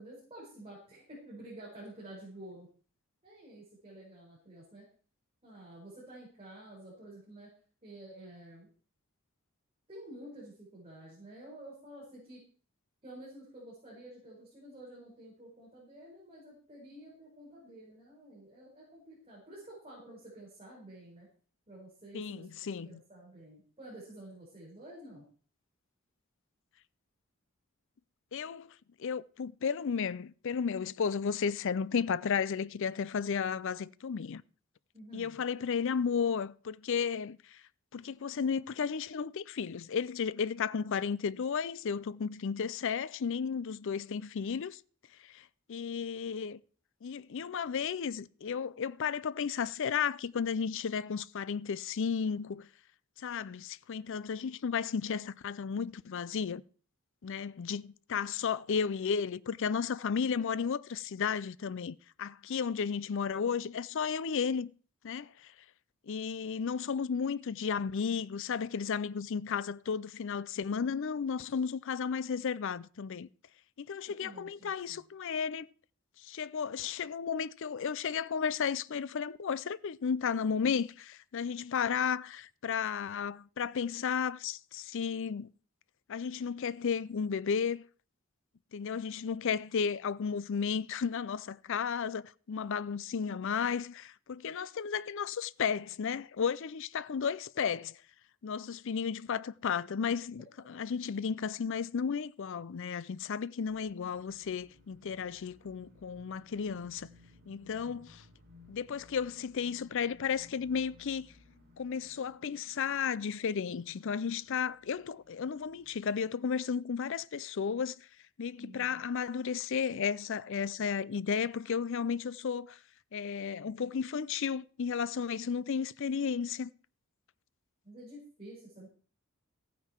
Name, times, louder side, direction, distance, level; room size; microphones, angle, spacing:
voice 1, 0.0-2.7 3.2-4.8 5.4-7.5 7.8-8.7 9.9-12.4 13.0-21.3 21.7-22.5 22.8-25.3 34.9-35.4 74.2-75.0 107.7-108.1 118.6-119.0 127.8-128.9, right 1 dB, 30° right, 5.0 m, -50 dB
voice 2, 22.1-23.0 28.3-28.7 29.0-34.4 35.1-37.6 37.9-44.8 45.3-46.6 47.0-52.7 53.2-56.6 57.2-64.7 65.0-65.5 66.1-73.3 73.8-75.7 76.2-85.5 86.1-87.8 88.7-98.0 98.4-107.1 107.5-108.2 108.7-111.3 111.8-118.1 118.4-122.8 123.1-126.7, left 6 dB, 60° left, 0.4 m, -33 dB
sound 1, 103.6-116.0, left 3 dB, 45° right, 5.3 m, -61 dB
14.5 x 9.3 x 4.5 m
head